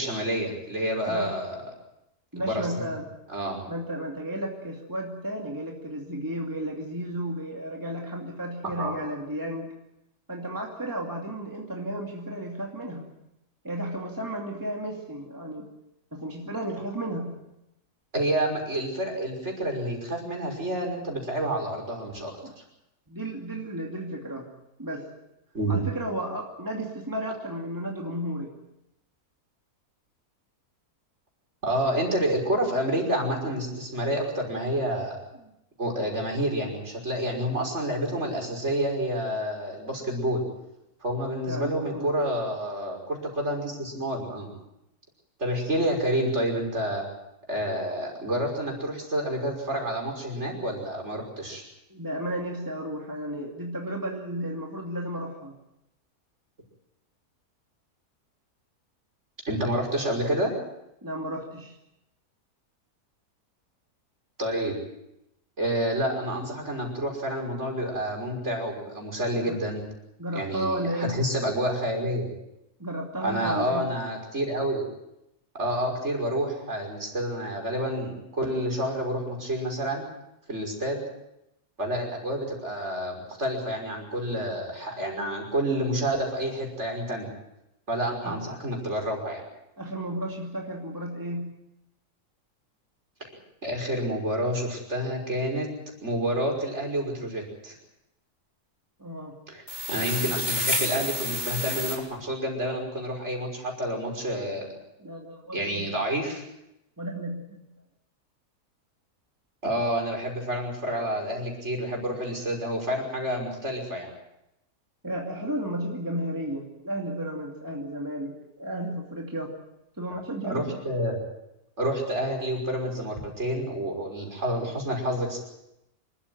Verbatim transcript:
الشماليه اللي هي بقى ماشي. ما انت البرس. ما اه انت ما انت جاي لك سكواد تاني، جاي لك تريزيجيه وجاي لك زيزو وجاي راجع لك حمدي فتحي راجع لك اه ديانج. فانت معاك فرقه، وبعدين انتر ميامي مش الفرقه اللي تخاف منها. هي تحت مسمى ان فيها ميسي يعني، بس مش الفرقه اللي تخاف منها. هي م- الفرق الفكره اللي تخاف منها فيها ان انت بتلعبها على ارضها مش اكتر. دي ال- دي ال- دي الفكره بس. على فكره مم. هو نادي استثماري اكتر من انه نادي جمهوري. اه انت الكرة في امريكا عامة استثمارية اكتر ما هي جو- جماهير، يعني مش هتلاقي، يعني هم اصلا لعبتهم الاساسية هي الباسكت بول، فهم بالنسبة فعلا لهم الكرة اه. كرة القدم دي استثمار. اه طب احكي لي يا كريم، طيب انت آه، جربت انك تروح استاد قبل كده تتفرج على ماتش هناك ولا ما رحتش؟ بامانه نفسي اروح يعني، دي التجربه اللي المفروض لازم اروحها. انت ما رحتش قبل كده؟ لا ما رحتش. طيب آه لا انا انصحك انك تروح، فعلا الموضوع بيبقى ممتع وبيبقى مسلي جر- جدا، جربتها يعني ولا ايه؟ هتحس باجواء خياليه. جربتها انا ولا اه ايه؟ انا كتير قوي، اه اه كتير بروح الاستاد، انا غالبا كل شهر بروح ماتشين مثلا في الاستاد، فلا الاجواء بتبقى مختلفه يعني عن كل ح- يعني عن كل مشاهده في اي حته يعني تانية، فلا انا آخ- انصحك انك تجربها يعني. اخر مباراه شفتها كانت مباراه ايه؟ اخر مباراه شفتها كانت مباراه الاهلي وبتروجيت. اه. انا يمكن عشان بحب الاهلي فمش بهتم ان انا اروح ماتشات جامده أوي، انا ممكن اروح اي ماتش حتى لو ماتش لا لا وانا يعني كده. ضعيف. وانا كده. اه انا بحب فعلا اتفرج على الاهلي كتير، بحب اروح الاستاد ده، هو فعلا حاجه مختلفه يعني. يا- حلو الماتشات الجماهيريه، الاهلي بيراميدز، اهلي زمالك، اهلي في افريقيا، تبقى الماتشات دي حلوه. رحت رحت اهلي وبيراميدز مرتين، ولحسن الحظ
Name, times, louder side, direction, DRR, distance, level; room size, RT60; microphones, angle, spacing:
voice 1, 0.0-1.5 2.4-2.9 3.3-3.6 8.6-9.0 18.1-22.3 25.5-25.8 31.6-35.2 35.8-40.4 41.0-44.5 45.4-47.0 47.5-51.6 59.5-60.5 64.4-64.8 65.6-69.8 70.3-72.3 73.2-74.8 75.6-80.1 80.5-81.0 81.8-87.3 87.9-89.4 93.2-93.3 93.6-95.7 96.0-97.7 99.5-99.6 99.9-104.7 105.5-106.4 109.6-114.1 120.4-121.2 121.8-125.4, right 1 dB, 45° right, 1 dB, 6.1 m, -29 dB
voice 2, 1.1-1.5 2.3-3.0 3.7-9.7 10.3-13.1 13.6-15.7 16.1-17.3 22.4-22.5 23.1-24.5 24.8-25.0 25.7-28.5 41.5-42.1 51.9-55.5 61.0-61.8 69.4-69.6 70.2-71.2 72.8-73.9 88.2-88.4 89.8-91.5 99.0-99.3 105.0-105.9 107.0-107.7 115.0-119.5 120.0-120.8, right 1 dB, 10° right, 0 dB, 2.6 m, -33 dB
sound 1, 99.7-102.0, left 1 dB, 25° left, 4.1 m, -29 dB
26.5 x 14.0 x 9.6 m, 0.86 s
omnidirectional pair, 1.6 m